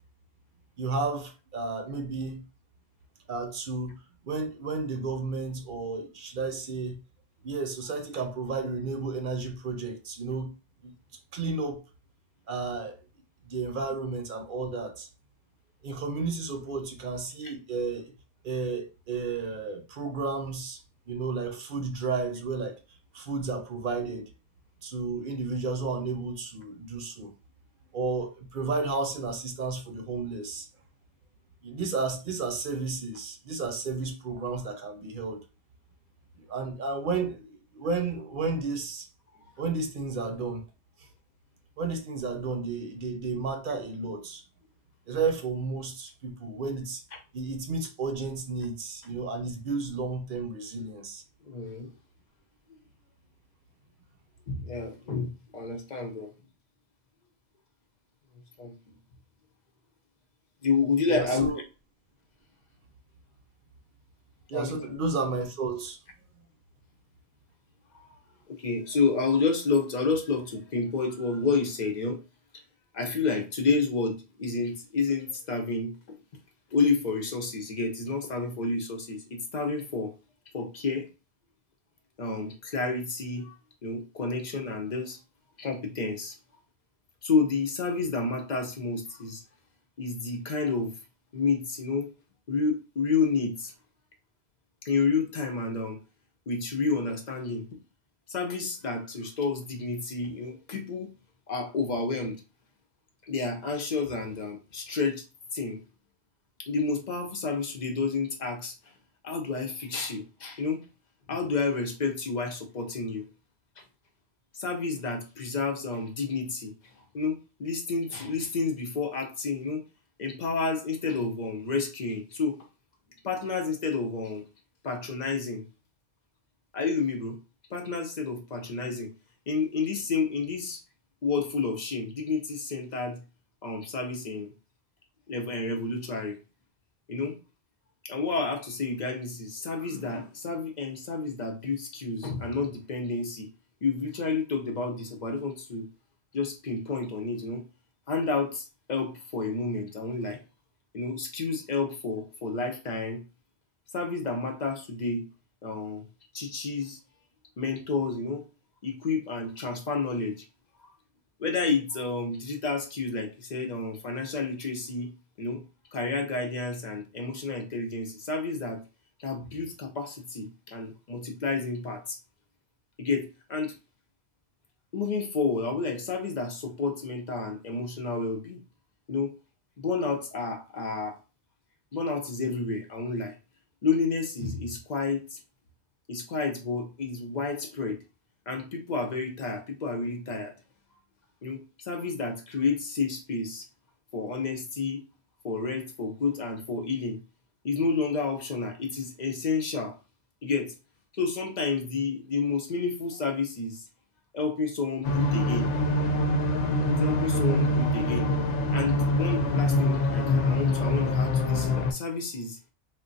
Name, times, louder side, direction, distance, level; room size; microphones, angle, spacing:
voice 1, 0.8-2.4 3.3-7.0 7.4-10.5 10.8-10.9 11.3-11.8 12.5-13.0 13.5-15.1 15.8-18.1 18.4-20.8 21.1-22.8 23.1-24.3 24.8-27.3 27.9-30.7 31.6-35.4 36.4-39.1 39.6-40.6 41.8-44.4 45.1-47.0 47.3-51.2 61.1-61.6 64.5-66.0 66.3-66.4, right 4 dB, 55° right, 0.7 m, -32 dB
voice 2, 51.4-51.9 54.5-56.3 58.6-58.8 60.6-61.6 64.5-64.8 67.9-68.1 68.5-72.2 72.9-76.2 76.7-80.1 80.5-81.1 82.2-83.5 83.8-85.2 85.6-86.4 87.2-89.4 90.0-90.9 91.3-92.1 92.5-93.7 94.8-96.0 96.5-97.8 98.3-101.1 101.5-102.4 103.3-105.2 105.5-105.8 106.6-108.7 109.2-110.8 111.3-113.2 113.8-113.9 114.5-116.7 117.1-119.8 120.2-122.6 123.2-124.5 124.8-125.7 126.7-127.4 127.7-129.1 129.5-130.8 131.2-133.2 133.6-134.5 135.3-136.4 137.1-137.4 138.0-143.5 143.8-145.9 146.3-147.6 148.1-150.4 150.9-153.2 153.9-155.3 155.6-156.1 156.3-157.0 157.6-158.4 158.8-160.4 161.4-165.1 165.4-165.6 165.9-168.8 169.2-172.2 173.0-173.7 174.9-178.6 179.1-179.3 179.8-181.2 181.9-183.3 183.8-185.4 186.1-188.0 188.5-190.5 191.4-193.7 194.1-195.0 195.4-197.2 197.6-200.0 200.4-200.7 201.2-203.8 204.3-205.7 206.9-208.3 208.7-212.6, left 4 dB, 50° left, 0.6 m, -30 dB
sound 1, 205.0-211.9, left 1 dB, 80° left, 0.9 m, -25 dB
2.4 x 2.2 x 3.8 m
omnidirectional pair, 1.2 m